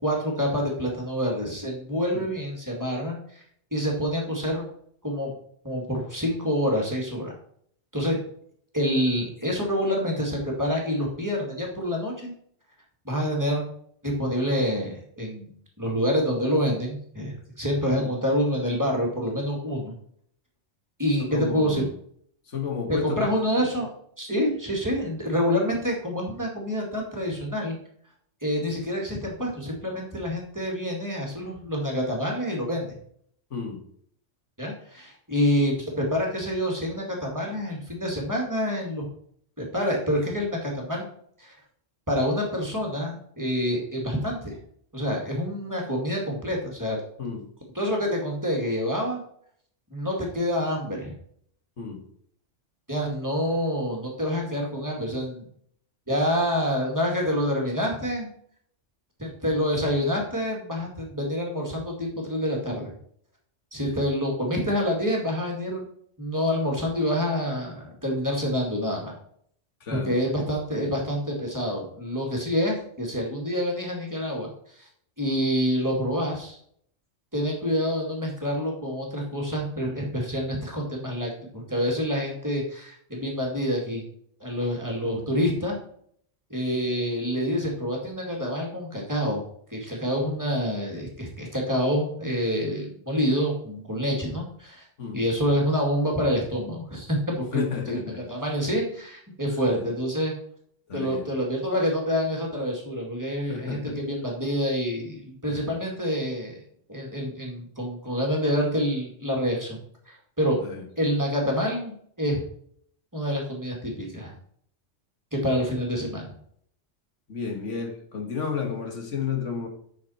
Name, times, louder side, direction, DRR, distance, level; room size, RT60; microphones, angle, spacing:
voice 1, 0.0-3.4 3.7-4.6 5.0-5.3 5.6-7.3 7.9-8.2 8.7-12.3 13.0-13.7 14.0-15.5 15.8-19.9 21.0-21.8 22.9-23.9 24.2-27.8 28.4-33.0 34.6-39.1 39.6-41.1 41.4-41.6 42.1-44.6 44.9-47.0 47.7-49.2 49.9-51.1 52.9-55.5 56.1-58.3 59.2-62.9 63.7-65.8 66.2-69.1 69.9-74.9 75.2-76.6 77.3-84.0 84.4-85.8 86.5-89.4 89.7-94.8 95.1-100.3 100.9-106.6 106.9-109.8 110.1-110.6 111.0-112.4 113.1-114.3 115.3-116.3, equal, 15° right, -1 dB, 2.2 m, -27 dB
voice 2, 21.2-21.9 22.5-23.3 23.6-23.7 33.5-33.8 47.2-47.5 51.8-52.0 69.8-70.1 70.7-70.9 85.0-85.3 95.0-95.2 97.5-98.2 99.7-99.8 100.9-101.2 103.5-104.0 105.5-105.8 110.6-110.9 117.3-119.7, left 6 dB, 80° left, 2 dB, 1.8 m, -32 dB
8.7 x 6.0 x 4.2 m, 0.64 s
omnidirectional pair, 1.2 m